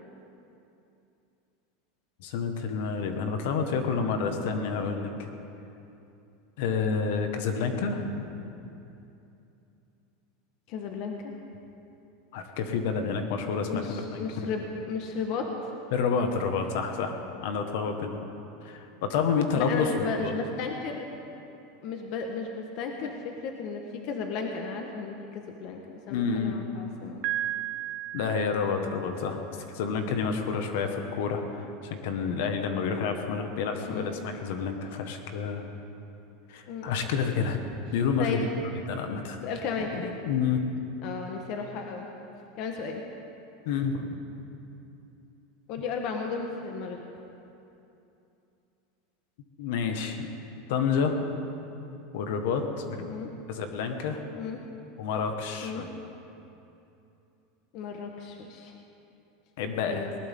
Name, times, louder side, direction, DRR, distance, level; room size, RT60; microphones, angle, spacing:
voice 1, 2.2-5.3 6.6-8.3 12.3-14.5 15.9-18.3 18.6-20.3 26.1-26.5 28.1-29.4 29.7-35.6 36.5-38.4 38.9-39.4 39.9-40.7 43.6-44.2 49.6-50.3 50.7-51.2 52.1-53.1 53.5-54.2 55.0-55.9 59.6-60.1, left 5 dB, 70° left, 5 dB, 1.6 m, -29 dB
voice 2, 10.7-11.3 13.7-15.5 19.5-21.1 21.8-23.1 23.4-27.3 33.8-34.2 36.7-37.0 38.2-38.4 39.4-39.9 41.0-42.1 42.6-43.0 45.7-47.0 53.1-53.3 54.4-54.6 55.6-55.9 57.7-58.7 59.8-60.1, left 5 dB, 50° left, 2 dB, 1.3 m, -34 dB
Piano, 27.2-29.2, right 13 dB, 55° right, 0.4 m, -34 dB
20.0 x 19.0 x 3.7 m, 2.8 s
supercardioid pair, 145°, 0 cm